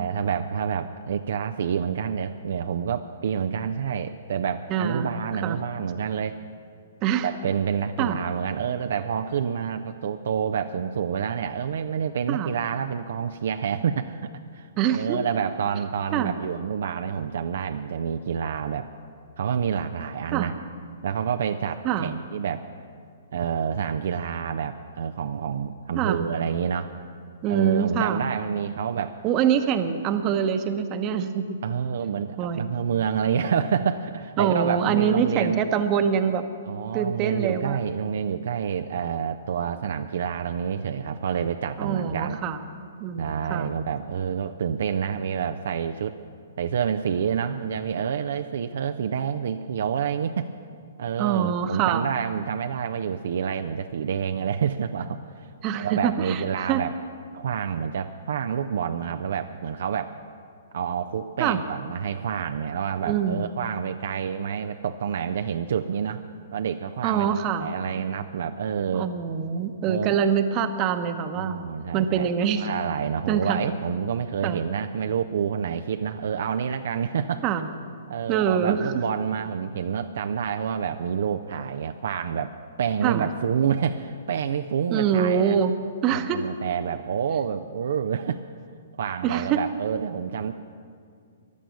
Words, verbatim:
ถ้าแบบถ้าแบบไอ้กีฬาสีเหมือนกันเนี่ยเนี่ยผมก็ปีเหมือนกันใช่แต่แบบอนุบาลอนุบาลเหมือนกันเลยแบบเป็นเป็นนักกีฬาเหมือนกันเออแต่พอขึ้นมาโตโตแบบสูงสูงไปแล้วเนี่ยเออไม่ไม่ได้เป็นนักกีฬาแล้วเป็นกองเชียร์แทนเออแต่แบบตอนตอนแบบอยู่อนุบาลเนี่ยผมจำได้มันจะมีกีฬาแบบเขาก็มีหลากหลายอันนะแล้วเขาก็ไปจัดแข่งที่แบบเออสนามกีฬาแบบเออของของอำเภออะไรอย่างนี้เนาะเออผมจำได้มันมีเขาแบบโอ้อันนี้แข่งอำเภอเลยใช่ไหมคะเนี่ยเออเหมือนอำเภอเมืองอะไรเงี้ยโอ้อันนี้นี่แข่งแค่ตำบลยังแบบตื่นเต้นเลยว่าโรงเรียนอยู่ใกล้ตัวสนามกีฬาตรงนี้เฉยครับก็เลยไปจัดตรงนั้นกันใช่ก็แบบเออก็ตื่นเต้นนะมีแบบใส่ชุดใส่เสื้อเป็นสีเนาะมันจะมีเอ้ยเลยสีเธอสีแดงสีเขียวอะไรเงี้ยเออผมจำได้ผมจำไม่ได้ว่าอยู่สีอะไรเหมือนจะสีแดงอะไรหรือเปล่าก็แบบมีกีฬาแบบขว้างเหมือนจะขว้างลูกบอลมาครับแล้วแบบเหมือนเขาแบบเอาเอาคุกแป้งก่อนมาให้ขว้างเนี่ยแล้วแบบเออขว้างไปไกลไหมไปตกตรงไหนมันจะเห็นจุดนี้เนาะก็เด็กเขาขว้างไปอะไรนับแบบเออเออกำลังนึกภาพตามเลยค่ะว่ามันเป็นยังไงอะไรเนาะผมว่าผมก็ไม่เคยเห็นนะไม่รู้ครูคนไหนคิดนะเออเอานี่แล้วกันเออแบบลูกบอลมาผมเห็นแล้วจำได้เพราะว่าแบบมีรูปถ่ายขว้างแบบแป้งนี่แบบฟุ้งเลยแป้งนี่ฟุ้งกระจายแต่แบบโอ้แบบเออขว้างไปแบบเออแต่ผมจ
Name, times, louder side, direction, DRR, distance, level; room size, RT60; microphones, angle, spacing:
voice 1, 0.0-6.4 7.2-14.7 14.9-18.9 19.4-20.6 21.0-22.7 23.3-26.9 27.5-29.2 31.6-35.6 36.7-42.4 43.2-46.2 46.6-50.5 51.0-56.9 57.3-60.1 60.7-66.2 66.5-69.1 69.9-70.2 71.3-72.3 72.6-77.4 78.1-82.5 82.8-85.6 86.1-88.4 89.0-90.5, right 7 dB, 55° right, 8 dB, 0.5 m, -28 dB
voice 2, 4.7-5.6 7.0-7.3 8.0-8.2 12.3-12.5 14.8-15.2 16.1-16.3 20.3-20.5 21.8-22.1 25.9-26.3 27.4-28.2 29.2-31.5 32.4-32.7 34.4-36.4 36.9-37.8 41.8-42.6 43.0-43.7 51.2-52.1 55.6-56.8 61.4-61.6 63.1-63.5 67.0-67.7 68.9-71.7 71.9-72.7 73.3-73.6 74.4-74.6 77.4-77.7 78.3-79.0 83.0-83.3 84.9-85.7 86.0-86.4 89.2-89.6, right 8 dB, 30° right, 9 dB, 1.0 m, -24 dB
14.5 x 11.0 x 7.0 m, 2.2 s
figure-of-eight pair, 115°, 0 cm